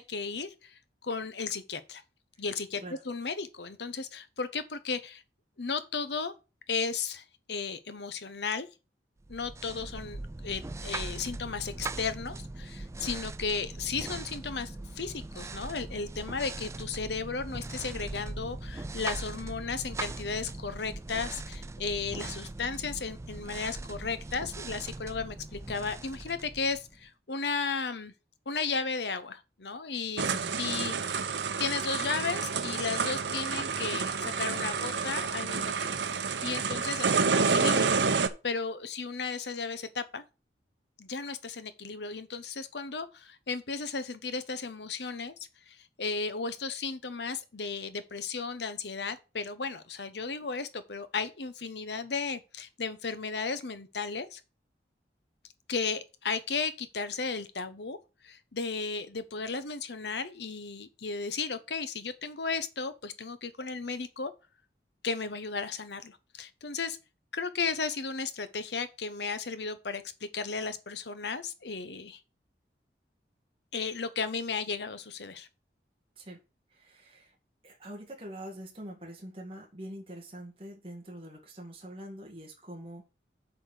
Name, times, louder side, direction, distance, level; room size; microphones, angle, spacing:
voice 1, 0.0-2.0 2.4-5.2 5.6-6.3 6.7-8.7 9.3-28.1 28.5-30.3 30.6-31.3 31.6-35.9 36.4-40.2 41.0-45.3 45.7-54.4 55.7-58.0 58.2-64.3 65.0-67.0 67.3-72.2 73.7-75.5, left 4 dB, 75° left, 1.0 m, -35 dB
sound 1, 9.2-27.1, right 2 dB, 15° right, 0.3 m, -40 dB
sound 2, 30.2-38.3, right 5 dB, 85° right, 0.8 m, -29 dB
voice 2, 30.3-30.6 76.2-76.4 76.7-77.4 77.6-83.0, right 1 dB, 30° right, 2.0 m, -44 dB
7.8 x 4.3 x 6.5 m
head